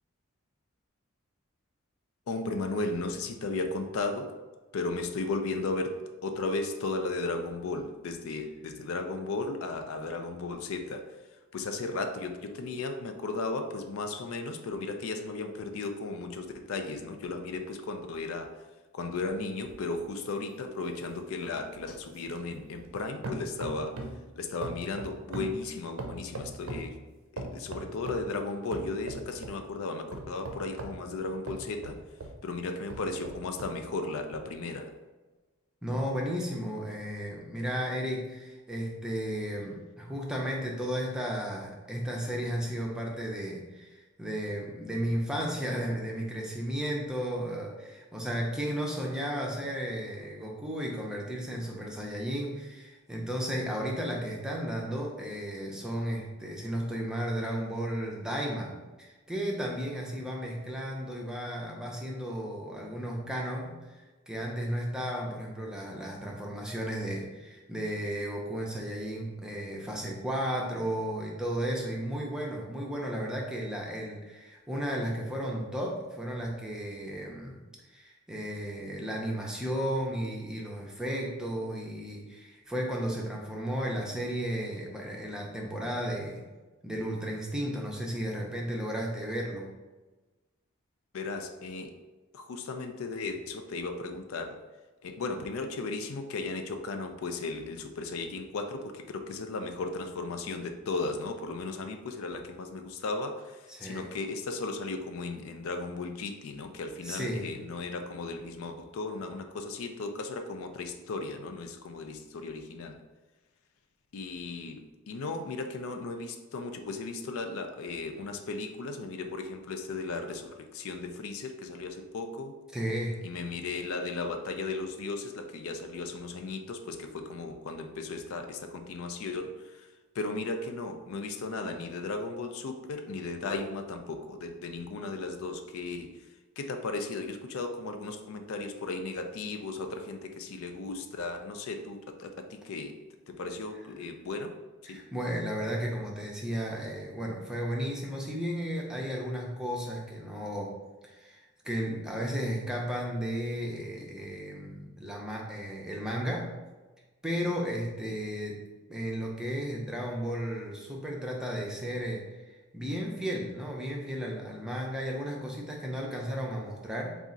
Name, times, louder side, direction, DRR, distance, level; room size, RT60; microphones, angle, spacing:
voice 1, 2.3-4.3 4.7-6.0 6.2-11.2 11.5-18.6 18.9-24.1 24.4-27.0 27.3-32.0 32.4-34.9 91.1-91.9 92.3-94.6 95.0-113.0 114.1-122.5 123.2-129.9 130.1-136.3 136.6-143.0 143.3-144.5 144.8-145.0, left 3 dB, 80° left, 6 dB, 0.4 m, -35 dB
sound 1, 19.6-23.0 23.2-24.3 24.6-26.9 27.4-28.3 28.7-29.6 30.1-32.4 32.9-33.8 34.3-34.4, right 2 dB, 80° right, 0.6 m, -41 dB
voice 2, 35.8-63.8 64.3-77.6 77.9-86.4 86.8-89.7 103.7-104.1 107.0-107.5 122.7-123.3 144.9-150.7 151.0-156.5 157.2-158.6 158.9-167.1, equal, 5° right, -2 dB, 0.5 m, -34 dB
4.1 x 2.4 x 3.7 m, 1.2 s
head